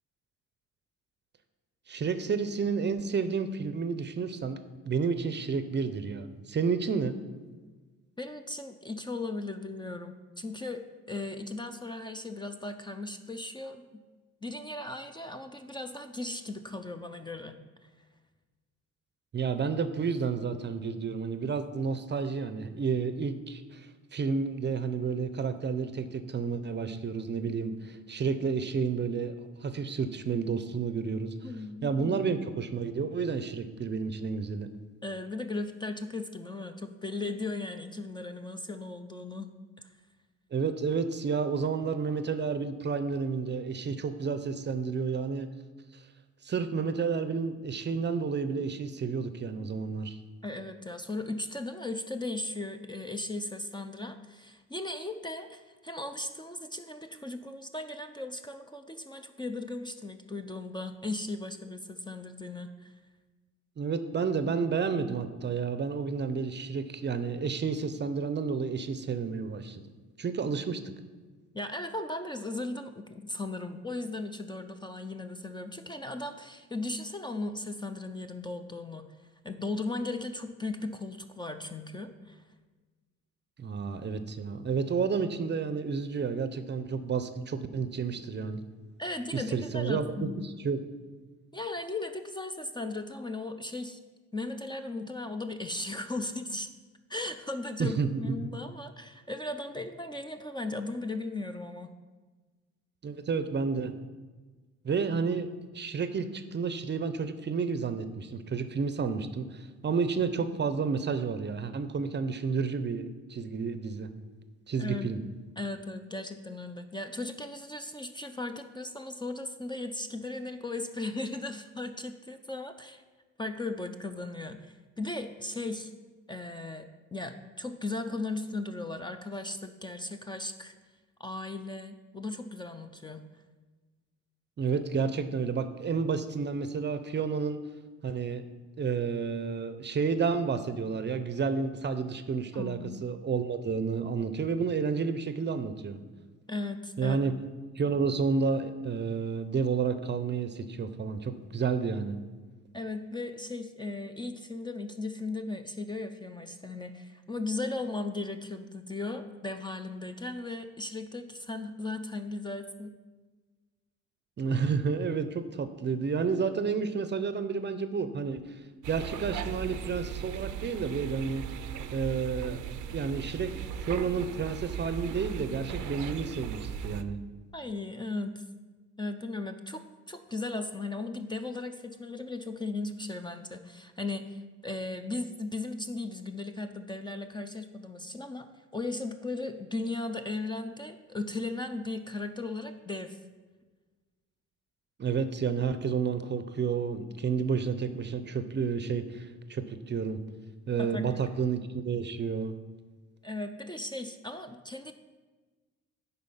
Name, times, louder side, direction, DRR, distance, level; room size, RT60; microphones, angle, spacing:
voice 1, 1.9-4.6 4.9-7.1 19.3-29.3 29.6-31.3 31.8-34.7 40.5-45.5 46.4-50.2 63.8-69.9 70.2-70.8 83.6-88.6 89.3-90.3 90.6-90.8 97.8-98.4 103.0-103.9 104.8-105.5 105.7-114.1 114.7-115.2 134.6-137.6 138.0-138.5 138.8-146.0 147.0-147.3 147.8-152.2 164.4-168.4 168.9-171.5 171.9-172.6 172.9-173.5 173.8-177.2 195.0-200.2 200.7-202.6, right 5 dB, 35° right, 11 dB, 0.6 m, -30 dB
voice 2, 8.2-13.8 14.4-17.6 31.4-32.2 35.0-39.9 50.4-62.9 71.5-79.1 79.4-82.4 89.0-90.5 91.5-94.0 94.3-96.7 97.1-101.9 114.8-115.1 115.6-123.0 123.4-125.9 126.3-130.7 131.2-133.2 142.5-143.1 146.5-147.3 152.7-162.9 177.5-178.4 179.0-193.2 200.8-201.2 203.2-204.9, left 2 dB, 15° left, 7 dB, 0.5 m, -37 dB
sound 1, 168.8-177.0, right 8 dB, 85° right, 0.6 m, -38 dB
9.5 x 4.2 x 5.6 m, 1.3 s
cardioid pair, 90°, 30 cm